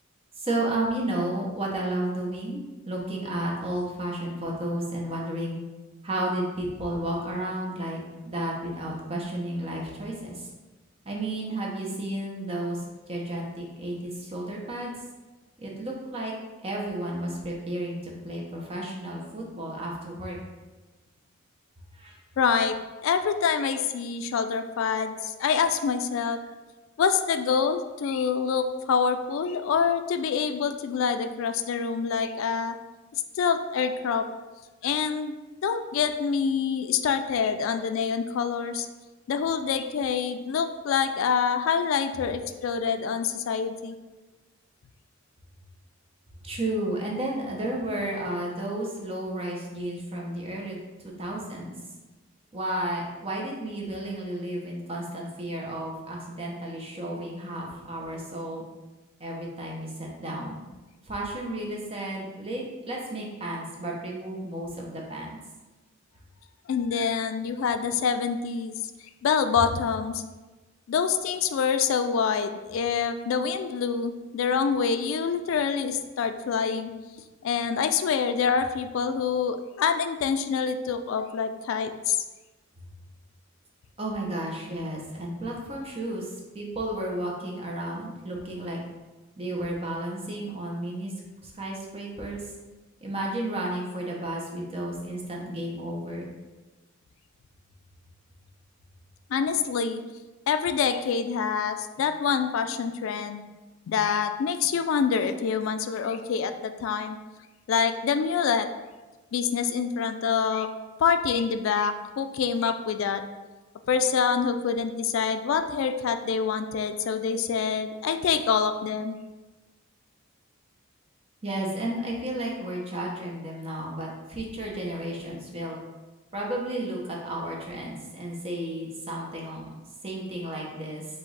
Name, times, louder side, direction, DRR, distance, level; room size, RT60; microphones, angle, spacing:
voice 1, 0.4-5.6 6.0-10.5 11.0-12.8 13.1-14.9 15.6-16.3 16.6-20.4 21.9-22.2 46.4-50.8 51.0-51.7 52.5-58.6 59.2-60.6 61.1-65.4 84.0-86.3 86.5-88.8 89.4-91.1 91.4-92.5 93.0-96.3 121.4-125.8 126.3-127.0 127.2-129.7 130.0-131.0, right 1 dB, 25° right, -2 dB, 0.8 m, -32 dB
voice 2, 22.4-22.8 23.0-26.4 27.0-32.8 33.4-34.3 34.8-35.3 35.6-38.9 39.3-44.0 66.7-68.7 69.2-70.2 70.9-76.9 77.4-82.2 99.3-100.0 100.5-103.4 103.9-107.2 107.7-108.7 109.3-110.7 111.0-113.2 113.9-119.2, left 6 dB, 70° left, 8 dB, 0.3 m, -26 dB
4.8 x 2.5 x 4.0 m, 1.2 s
head